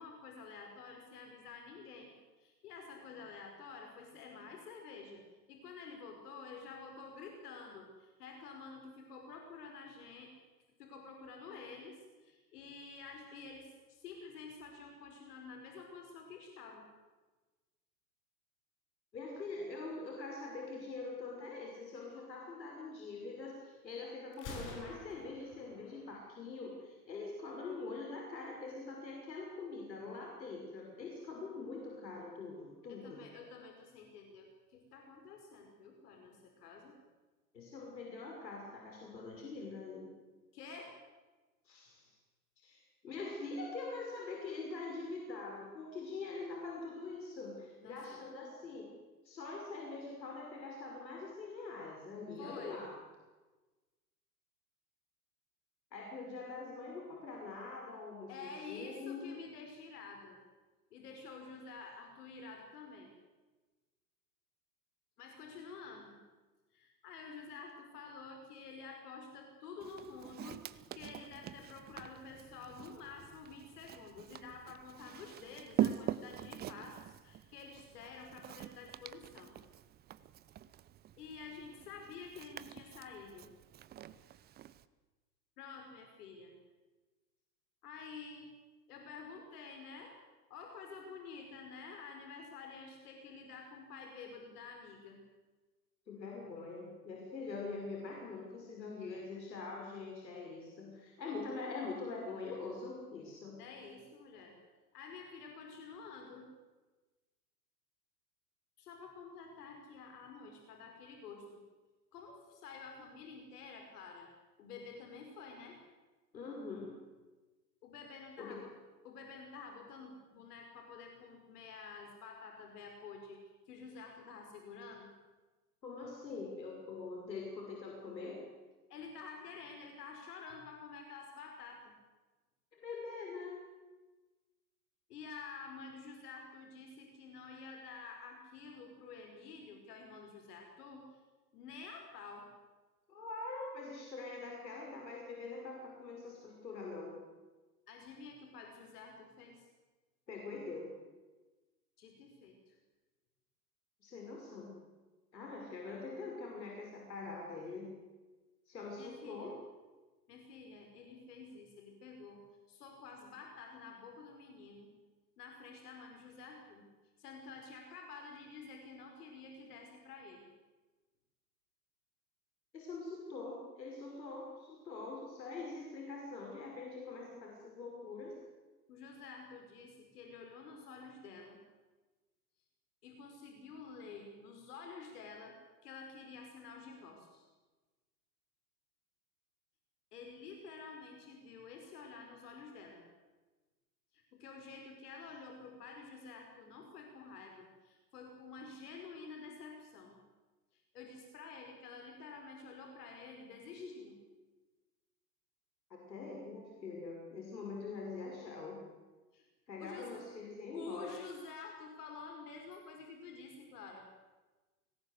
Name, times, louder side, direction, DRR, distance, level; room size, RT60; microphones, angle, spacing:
voice 1, 0.0-5.2 5.5-10.3 10.8-16.9 32.9-37.0 40.5-41.0 47.8-48.2 52.4-52.8 58.3-60.4 60.9-63.1 65.2-66.2 66.7-79.6 81.2-83.5 85.6-86.5 87.8-88.5 88.9-90.2 90.5-95.2 103.6-104.5 104.9-106.5 108.8-111.6 112.1-114.3 114.6-115.8 117.8-118.7 119.0-125.1 128.9-131.9 135.1-141.2 141.5-142.5 147.9-149.6 152.0-152.7 159.0-159.5 160.3-164.9 165.4-166.9 167.2-170.5 178.9-181.6 183.0-185.6 185.8-187.5 190.1-193.0 194.1-200.2 200.7-204.2 209.3-209.5 209.8-210.4 210.7-214.1, left 5 dB, 65° left, 3 dB, 5.2 m, -50 dB
voice 2, 19.1-33.2 37.5-40.1 41.6-42.0 42.6-48.9 49.2-52.9 55.9-59.3 96.1-103.6 116.3-116.9 118.4-118.6 125.8-128.4 132.8-133.5 143.1-147.2 150.3-150.9 154.0-154.7 155.3-157.9 158.7-159.6 172.7-178.4 203.8-203.9 205.9-208.8 209.7-211.2, left 3 dB, 90° left, -1 dB, 5.8 m, -44 dB
Gunshot gunfire, 24.3-26.3, left 3 dB, 40° left, 7.5 m, -48 dB
Walk footsteps, 69.8-84.9, right 11 dB, 20° right, 0.7 m, -43 dB
25.5 x 19.5 x 8.2 m, 1.2 s
hypercardioid pair, 120°, 50 cm